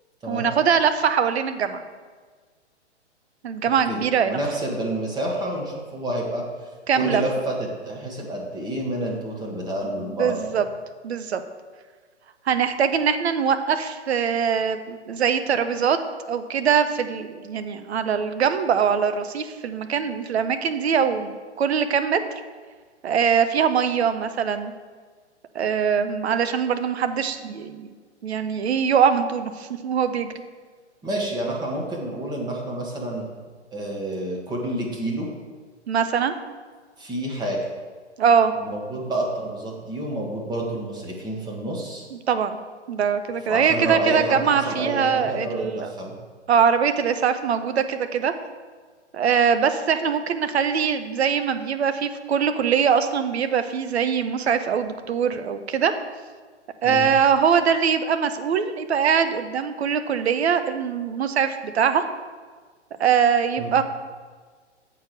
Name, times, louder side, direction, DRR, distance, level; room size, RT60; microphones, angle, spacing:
voice 1, 0.3-1.8 3.4-4.4 6.9-7.2 9.8-10.6 11.0-11.4 12.5-16.0 16.3-22.4 23.0-24.7 25.5-27.9 28.2-30.3 35.9-36.3 38.2-38.5 42.1-42.6 42.9-45.9 46.5-48.3 49.1-55.9 56.8-62.0 63.0-63.8, right 7 dB, 65° right, 10 dB, 0.8 m, -22 dB
voice 2, 3.9-6.4 6.9-10.3 31.0-33.3 33.7-35.3 37.0-37.6 38.6-42.1 43.5-46.1 56.8-57.1 63.6-63.8, right 1 dB, 10° right, -2 dB, 1.2 m, -29 dB
7.6 x 4.7 x 6.7 m, 1.5 s
figure-of-eight pair, 125°, 35 cm